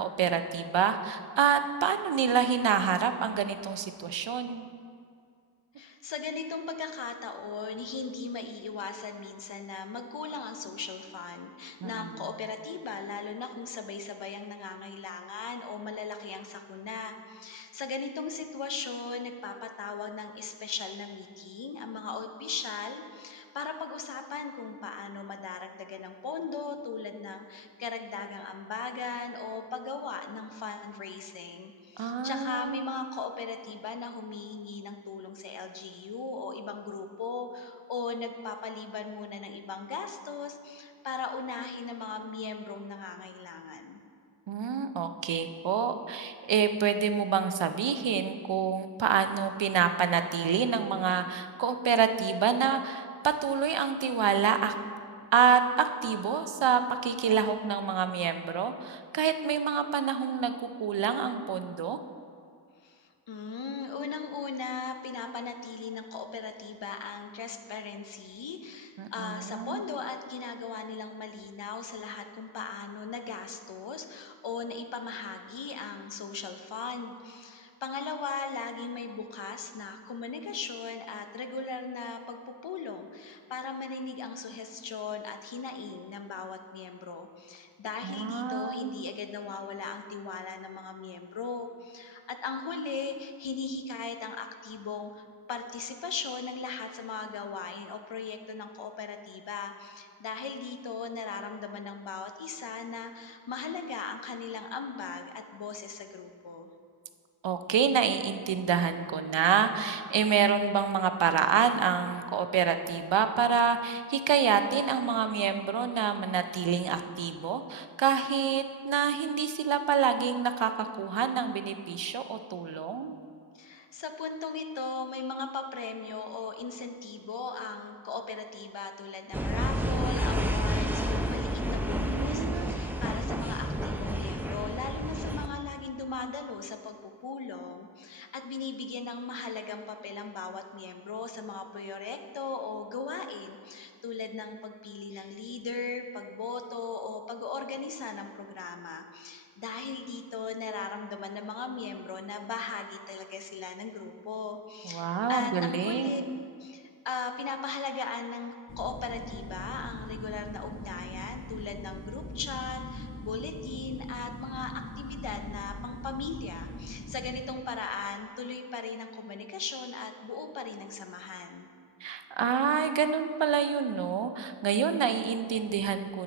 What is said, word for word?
Operatiba at paano nila hinaharap ang ganitong sitwasyon? Sa ganitong pagkakataon, hindi maiiwasan minsan na magkulang ang social fund ng Mm. kooperatiba lalo na kung sabay-sabay ang nangangailangan o malalaki ang sakuna. Sa ganitong sitwasyon, nagpapatawag ng espesyal na meeting ang mga opisyal para pag-usapan kung paano madaragdagan ng pondo tulad ng karagdagang ambagan o paggawa ng fundraising. Tsaka may Ah, mga kooperatiba na humihingi ng tulong sa L G U o ibang grupo o nagpapaliban muna ng ibang gastos para unahin ang mga miyembrong nangangailangan. hmm, okey po. Eh, puwede mo bang sabihin kung paano pinapanatili ng mga kooperatiba na patuloy ang tiwala ak at aktibo sa pakikilahok ng mga miyembro kahit may mga panahong nagkukulang ang pondo? Hmm, unang-una, pinapanatili ng kooperatiba ang transparency ah, sa Mm. pondo at ginagawa nilang malinaw sa lahat kung paano nagastos o naipamahagi ang social fund. Pangalawa, laging may bukas na komunikasyon at regular na pagpupulong para marinig ang suhestyon at hinaing ng bawat miyembro. Dahil dito, Ah. hindi agad nawawala ang tiwala ng mga miyembro. At ang huli, hinihikayat ang aktibong partisipasyon ng lahat sa mga gawain o proyekto ng kooperatiba. Dahil dito, nararamdaman ng bawat isa na mahalaga ang kanilang ambag at boses sa grupo. Okay, naiintindihan ko na. Eh, meron bang mga paraan ang kooperatiba para hikayatin ang mga miyembro na manatiling aktibo kahit na hindi sila palaging nakakakuha ng benepisyo o tulong? Sa puntong ito, may mga papremyo o insentibo ang kooperatiba tulad ng raffle, awards o maliit na bonus para sa mga aktibong miyembro, lalo na sa mga laging dumadalo sa pagpupulong at binibigyan ng mahalagang papel ang bawat miyembro sa mga proyekto o gawain tulad ng pagpili ng leader, pagboto o pag-oorganisa ng programa. Dahil dito, nararamdaman ng mga miyembro na bahagi talaga sila ng grupo. Wow, ang At ang galing. huli, ah, pinapahalagaan ng kooperatiba ang regular na ugnayan tulad ng group chat, bulletin at mga aktibidad na pangpamilya. Sa ganitong paraan, tuloy pa rin ang komunikasyon at buo pa rin ang samahan. Ay, gano'n pala 'yun 'no. Ngayon naiintindihan ko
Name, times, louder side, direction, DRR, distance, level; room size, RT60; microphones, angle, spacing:
voice 1, 0.0-4.7 11.8-12.2 32.0-32.9 44.5-54.7 55.3-62.0 69.0-69.8 88.0-88.9 107.4-123.2 132.0-132.8 154.8-156.3 172.0-176.2, right 7 dB, 80° right, 10 dB, 0.6 m, -27 dB
voice 2, 5.8-44.0 62.8-106.7 123.5-156.2 156.6-171.7, left 5 dB, 80° left, 7 dB, 0.7 m, -38 dB
sound 1, 129.3-135.5, equal, 5° right, 0.4 m, -30 dB
sound 2, 158.7-167.4, left 1 dB, 45° left, 1.2 m, -42 dB
8.6 x 8.6 x 4.0 m, 2.2 s
wide cardioid pair, 95°, 43 cm